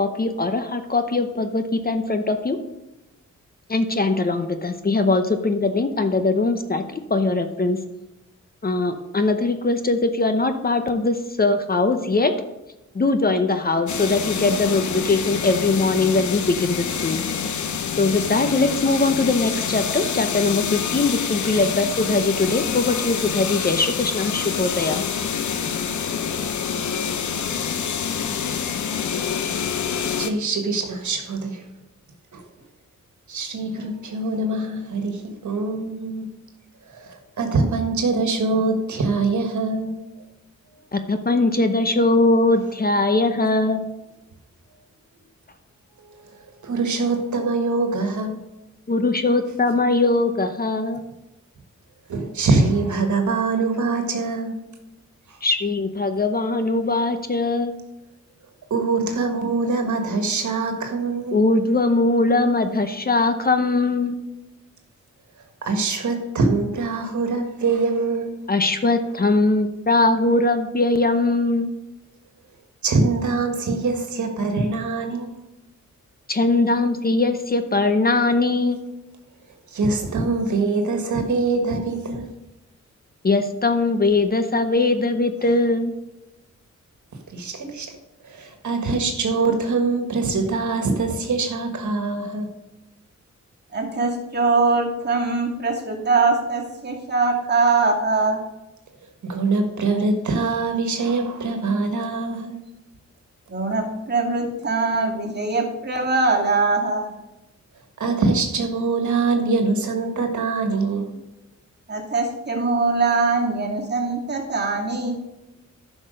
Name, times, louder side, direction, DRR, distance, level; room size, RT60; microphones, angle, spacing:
voice 1, 0.0-2.6 3.7-7.8 8.6-12.3 12.9-17.2 18.0-25.0 40.9-43.9 48.9-51.0 55.4-57.8 61.3-64.2 68.5-71.7 76.3-78.8 83.2-85.9, left 3 dB, 30° left, 8 dB, 0.7 m, -21 dB
sound 1, 13.9-30.3, left 7 dB, 75° left, 0.8 m, -27 dB
voice 2, 30.2-31.6 32.3-32.4 33.3-36.3 36.9-40.2 46.0-48.4 52.1-54.6 55.3-55.4 58.7-61.4 65.6-68.3 72.8-75.3 79.7-82.3 85.4-85.6 87.3-87.9 88.2-92.5 99.2-102.6 108.0-111.2, right 3 dB, 75° right, 5 dB, 1.6 m, -23 dB
voice 3, 93.7-98.4 103.5-107.1 111.9-115.1, right 3 dB, 35° right, -2 dB, 2.4 m, -22 dB
10.5 x 6.0 x 5.2 m, 0.97 s
wide cardioid pair, 100°, 30 cm